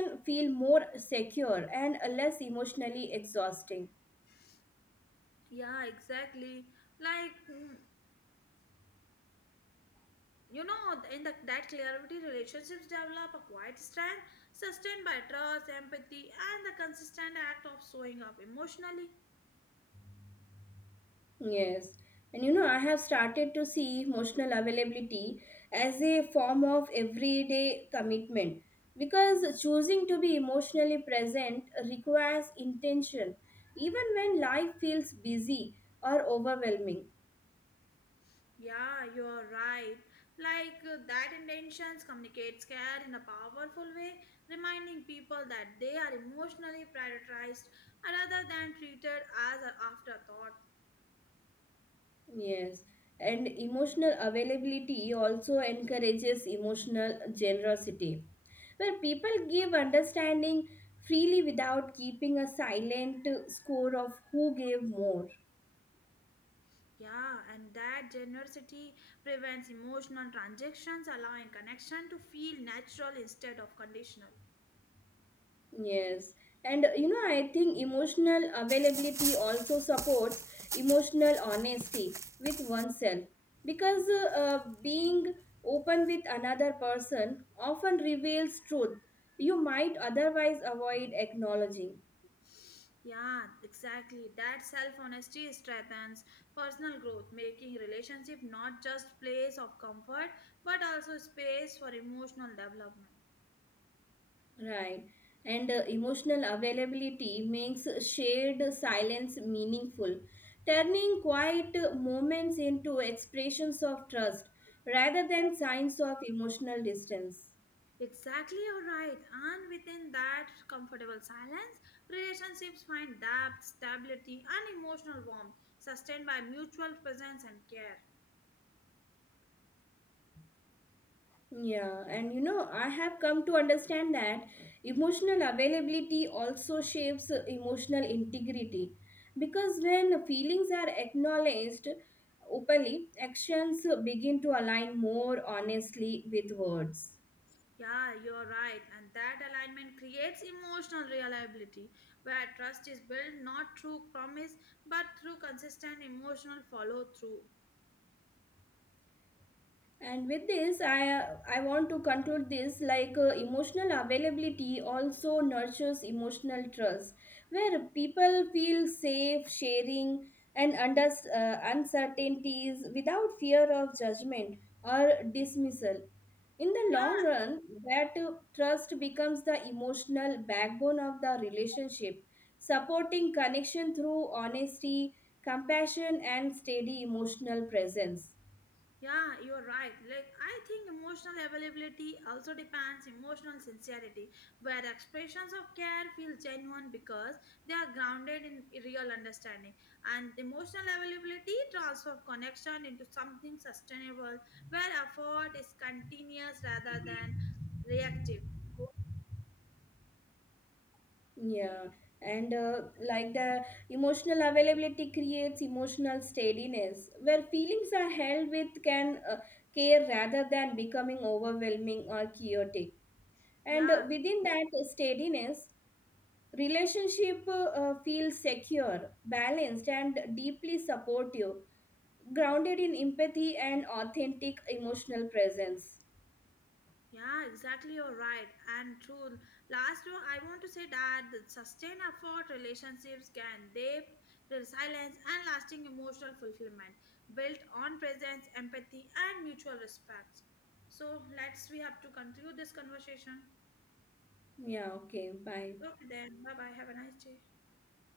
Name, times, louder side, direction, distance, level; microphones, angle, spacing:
voice 1, 0.0-3.9 21.4-21.9 22.3-28.6 29.0-33.4 33.8-35.7 36.0-37.1 52.3-52.8 53.2-65.4 75.7-76.3 76.6-83.3 83.6-89.0 89.4-92.0 104.6-105.1 105.4-117.4 131.5-142.0 142.4-147.1 160.0-174.6 174.8-176.1 176.6-182.1 182.6-185.1 185.4-188.3 206.9-207.8 208.8-209.2 211.4-212.0 212.2-222.9 223.7-225.6 226.5-231.6 232.3-235.9 254.6-255.8, left 1 dB, 10° left, 0.8 m, -32 dB
voice 2, 5.5-7.9 10.5-19.2 38.6-50.7 67.0-74.4 92.5-103.1 115.4-115.5 118.0-125.6 125.9-128.0 147.8-157.5 176.9-177.3 189.0-207.5 207.8-208.5 223.7-224.1 237.1-244.2 244.5-246.9 247.3-250.3 250.9-253.5 255.8-257.4, left 4 dB, 55° left, 4.9 m, -41 dB
sound 1, 78.7-82.8 83.8-83.9 84.1-85.1 85.8-86.1, right 5 dB, 15° right, 1.3 m, -40 dB
head